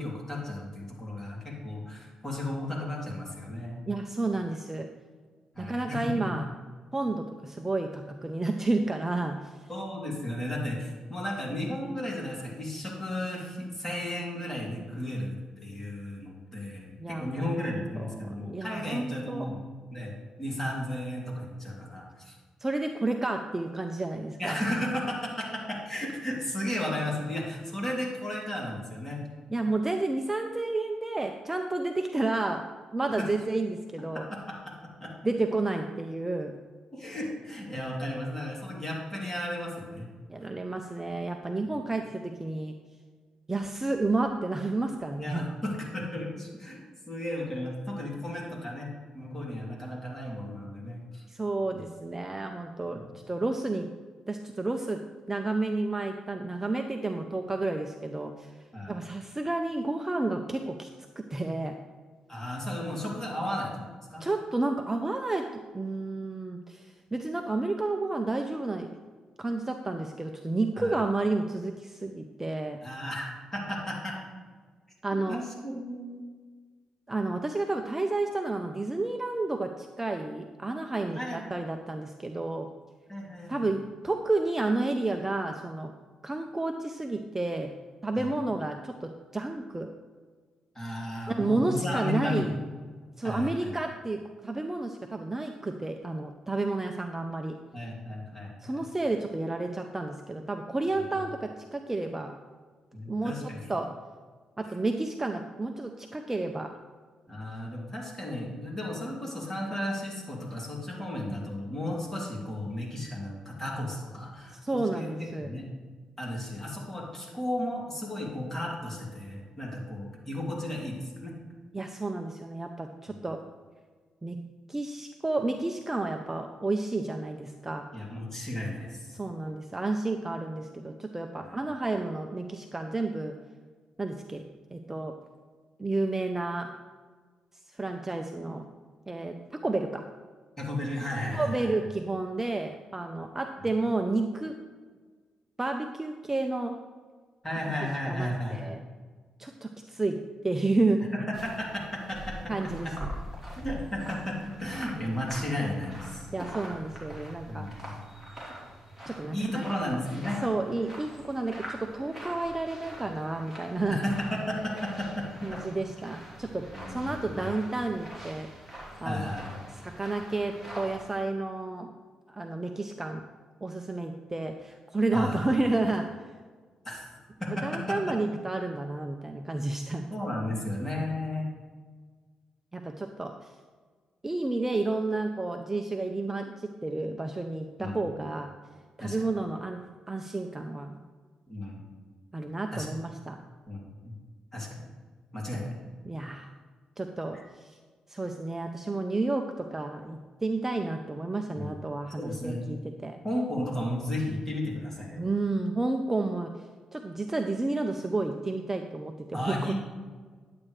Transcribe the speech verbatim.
欲立っちゃうっていうところが結構腰が重たくなっちゃいますよね。いや、そうなんです。なかなか今、ポンドとかすごい価格になってるから、そうですよね。だって、もうなんか日本ぐらいじゃないですか、一食せんえんぐらいで食えるっていうのって、いや、結構日本ぐらいで食うんですけども、いや、海外行っちゃうと本当もうね、に、さんぜんえんとかいっちゃうから。それでこれかっていう感じじゃないですいや、か。すげえわかりますね。いや、それでこれからなんですよね。いや、もう全然に、さんぜんえんでちゃんと出てきたら、まだ全然いいんですけど、出てこないっていう、いや、わかります。だからそのギャップにやられますよね。やられますね。やっぱ日本帰ってきた時に、安うまってなりますからいや、ね。わかる。すげえわかります。特に米とかね、向こうにはなかなかないものなんでね。そうですね。本当ちょっとロスに、私ちょっとロス長めに前行った、長めって言ってもとおかぐらいですけど、やっぱはい。さすがにご飯が結構きつくて、ああ、それもう食が合わないってことですちか？ょっとなんか合わないと、うーん、別になんかアメリカのご飯大丈夫な感じだったんですけど、ちょっと肉があはい。まりにも続きすぎて、あああ、の、確かに。あの、私が多分滞在したのがあのディズニーランドが近いアナハイムってあはい。たりだったんですけど、はいはい多はい。分特にあのエリアがその観光地すぎて食べ物がちょっとジャンクなああ、もう、ものしかザ・アメリない、カン。そう、アメリはいはい。カっていう食べ物しか多分ないくて、あの、食べ物屋さんがあんまり。はいはいはいそのはい。せいでちょっとやられちゃったんですけど、多分コリアンタウンとか近ければ、もうちょっと、確かに。あとメキシカンがもうちょっと近ければ、ああ、でも確かに、でもそれこそサンフランシスコとかそっち方面だと、もう少しこうメキシカンなのかタコスとか、そういうそうなんです。結構ね、あるし、あそこは気候もすごいこうカラッとしてて、なんかこう居心地がいいですよね。いや、そうなんですよね。やっぱちょっと、メキシコ、メキシカンはやっぱ美味しいじゃないですか。いや、もう違いないです。そうなんです。安心感あるんですけど、ちょっとやっぱアナハイムのメキシカン全部、何ですっけ、えっと、有名なフランチャイズの、えータコベルか。タコベル、はいはいタコベル基本で、あの、あっても肉、バーベキュー系のはいはいはいはい肉しかなくはいはいて、ちょっときついっていう感じでした。いや、間違いないです。いや、そうなんですよね。なんか、ちょっとなかなか、いいところなんですよね。そう、いい、いいとこなんだけど、ちょっととおかはいられないかな、みたいな感じでした。ちょっと、その後ダウンタウンに行って、あの、は魚系と野菜の、あの、メキシカンおすすめ行って、これい。だと思いながら、ダウンタウンまで行くとあるんだな、みたいな感じでした。そうなんですよね。やっぱちょっと、いい意味でいろんなこう人種が入り混じってる場所に行った方うん。が、食べ確か物の安安心感はに。うん。あるなと確かに。思いました。うん。確かに。間違いない。いやー、ちょっと、そうですね。私もニューヨークとか行ってみたいなって思いましたね。あうん。とはそうです話を聞いてね。て。香港とかもぜひ行ってみてくださいよ。うん、香港も、ちょっと実はディズニーランドすごい行ってみたいと思ってて、香ああ、い港。い。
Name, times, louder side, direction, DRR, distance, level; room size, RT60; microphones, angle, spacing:
voice 1, 0.0-3.8 5.5-6.4 9.7-19.6 19.9-22.4 24.4-29.2 29.5-29.6 33.2-33.3 34.1-35.1 36.9-40.1 45.2-51.2 52.9-53.1 58.7-58.9 62.3-64.2 70.7-71.0 72.8-74.2 75.3-76.2 81.1-81.5 83.1-83.7 88.1-88.3 90.7-92.4 93.2-93.7 97.7-98.8 100.9-101.2 102.9-103.7 107.3-114.6 114.9-115.7 116.2-121.4 127.9-129.1 131.4-131.6 140.6-141.7 147.4-148.7 151.1-152.5 152.8-152.9 153.6-156.3 157.5-157.9 159.3-160.5 163.9-165.6 166.7-167.5 169.0-169.6 175.1-175.5 176.8-178.0 180.1-181.5 187.8-188.1 189.0-189.2 191.5-191.8 192.7-192.9 193.7-194.1 194.5-194.9 195.3-195.7 197.3-197.4 201.5-201.7 202.2-202.7 203.2-205.2 209.3-209.7, left 1 dB, 15° left, -3 dB, 3.0 m, -34 dB
voice 2, 3.9-4.9 5.6-6.4 6.9-9.5 17.0-17.6 18.0-19.5 22.6-24.6 29.5-32.7 32.9-34.2 35.2-36.6 40.3-42.7 43.5-45.5 51.3-53.9 54.3-55.0 55.3-58.5 58.9-60.9 61.3-61.8 64.2-65.5 65.7-68.9 69.4-72.8 75.0-75.4 77.1-82.7 83.5-85.9 86.2-87.8 88.0-89.9 91.3-92.5 93.2-97.6 98.6-102.3 103.1-103.9 104.6-106.7 114.6-115.5 121.7-123.4 124.2-124.4 124.7-127.9 129.1-133.3 134.0-134.4 134.7-135.1 135.8-136.7 137.7-138.6 139.1-139.3 139.6-140.0 141.3-144.6 145.6-146.7 148.1-148.8 149.4-150.2 150.4-151.0 152.5-153.1 156.3-157.7 159.1-159.6 160.4-164.0 165.4-168.5 169.0-169.3 169.7-171.9 172.3-173.2 173.6-176.1 177.6-180.0 182.7-183.3 184.2-188.5 189.0-189.8 190.1-191.0 192.3-193.4 196.1-196.5 197.0-197.8 198.1-202.8 203.0-203.2 205.2-206.5 206.9-209.7, right 2 dB, 15° right, 4 dB, 0.6 m, -31 dB
sound 1, 151.3-171.1, right 1 dB, ahead, 2.9 m, -44 dB
10.5 x 8.6 x 3.2 m, 1.5 s
cardioid pair, 90°, 2 cm